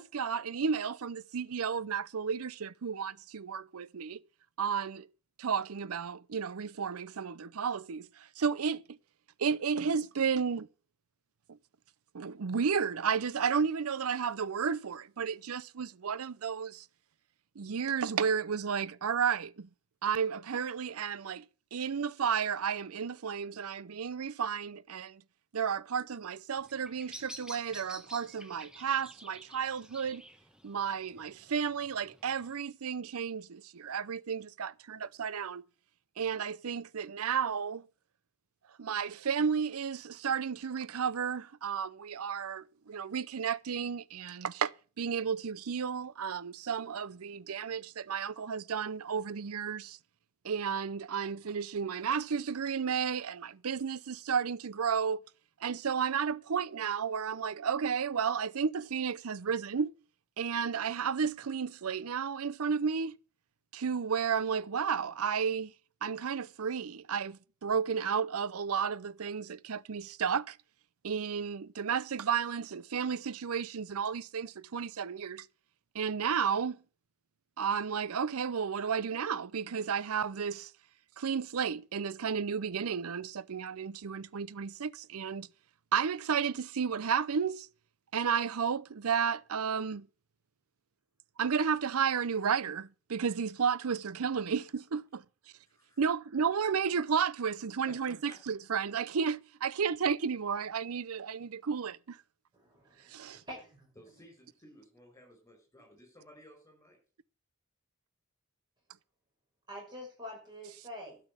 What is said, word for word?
just got an email from the C E O of Maxwell Leadership who wants to work with me on talking about, you know, reforming some of their policies. So it it it has been weird. I just I don't even know that I have the word for it, but it just was one of those years where it was like, all right, I apparently am like in the fire, I am in the flames, and I am being refined, and there are parts of myself that are being stripped away. There are parts of my past, my childhood, my my family, like everything changed this year. Everything just got turned upside down. And I think that now my family is starting to recover. Um, we are, you know, reconnecting and being able to heal um, some of the damage that my uncle has done over the years. And I'm finishing my master's degree in May, and my business is starting to grow. And so I'm at a point now where I'm like, okay, well, I think the phoenix has risen, and I have this clean slate now in front of me to where I'm like, wow, I, I'm kind of free. I've broken out of a lot of the things that kept me stuck in domestic violence and family situations and all these things for twenty-seven years. And now I'm like, okay, well, what do I do now? Because I have this clean slate and this kind of new beginning that I'm stepping out into in twenty twenty-six. And I'm excited to see what happens. And I hope that um, I'm going to have to hire a new writer because these plot twists are killing me. No, no more major plot twists in twenty twenty-six, please, friends. I can't, I can't take anymore. I, I need to, I need to cool it. So season two is won't have as much drama. Did somebody else on mic? I just wanted to say,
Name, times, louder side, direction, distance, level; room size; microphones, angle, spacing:
voice 1, 0.0-4.2 4.6-5.1 5.4-9.0 9.4-10.7 12.1-16.9 17.6-19.7 20.0-21.5 21.7-25.2 25.5-30.2 30.6-35.6 36.2-37.8 38.8-44.7 45.0-50.0 50.4-55.2 55.6-59.9 60.4-63.2 63.7-65.7 66.0-70.6 71.0-75.5 75.9-76.8 77.6-80.7 81.2-85.5 85.9-87.7 88.1-90.1 91.4-95.2 96.0-102.2 103.1-103.4, right 6 dB, 85° right, 0.6 m, -32 dB
Bird vocalization bird call bird song, 26.6-32.6, right 1 dB, 5° right, 1.0 m, -51 dB
voice 2, 95.7-96.0 97.8-98.0 98.2-98.4 103.9-107.0, equal, 15° left, 5.0 m, -56 dB
voice 3, 102.5-103.9 109.7-111.2, left 1 dB, 20° right, 6.4 m, -46 dB
12.5 x 5.9 x 8.1 m
head